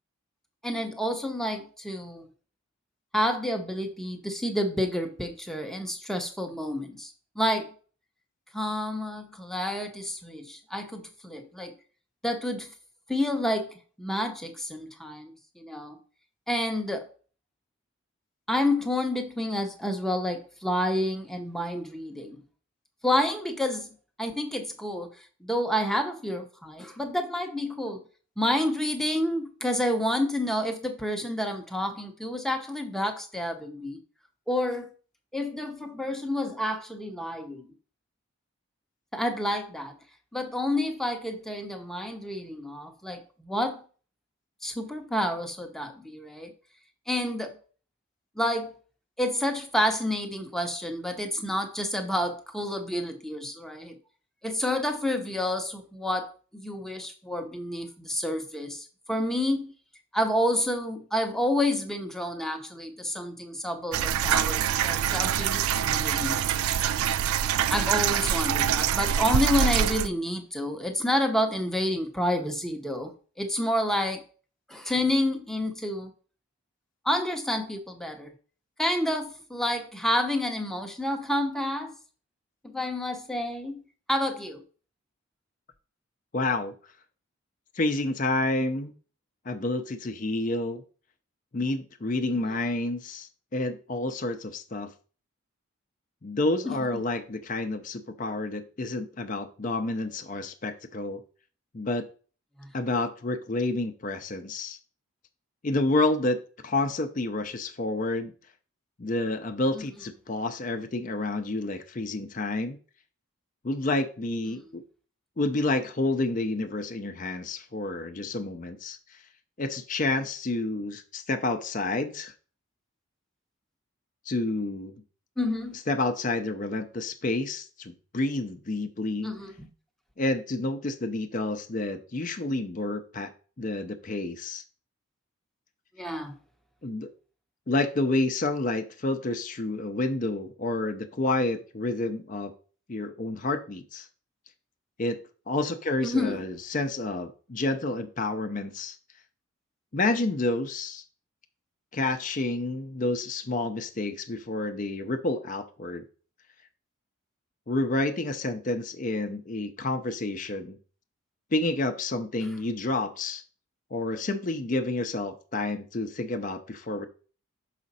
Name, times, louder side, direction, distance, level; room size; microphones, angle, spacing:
voice 1, 0.6-2.3 3.1-7.7 8.5-11.7 12.2-12.7 13.1-13.7 14.0-16.0 16.5-17.1 18.5-22.4 23.0-23.9 24.2-25.1 25.4-28.0 28.4-34.0 34.5-34.9 35.3-37.6 39.1-39.9 40.3-43.8 44.6-46.5 47.1-47.6 48.4-48.7 49.2-54.0 54.4-59.7 60.1-66.5 67.7-74.2 74.7-76.1 77.0-78.3 78.8-82.0 82.6-83.8 84.1-84.6 92.4-92.5 96.7-96.9 102.6-102.7 109.7-109.8 125.4-125.8 129.2-129.7 136.0-136.4 146.0-146.4, left 1 dB, ahead, 0.7 m, -29 dB
sound 1, 63.9-70.1, right 9 dB, 85° right, 0.3 m, -25 dB
voice 2, 86.3-86.7 87.7-88.9 89.5-90.8 91.5-94.9 96.2-101.2 101.7-102.1 102.7-104.8 105.6-108.3 109.0-112.8 113.6-114.8 115.4-119.0 119.6-122.3 124.3-124.9 125.9-129.3 130.2-133.3 133.6-134.6 136.8-137.1 137.7-142.5 142.9-144.1 145.0-145.2 145.5-149.0 149.9-151.0 151.9-156.0 157.7-160.8 161.5-163.4 163.9-167.1, left 2 dB, 35° left, 0.5 m, -29 dB
6.2 x 5.0 x 4.0 m
head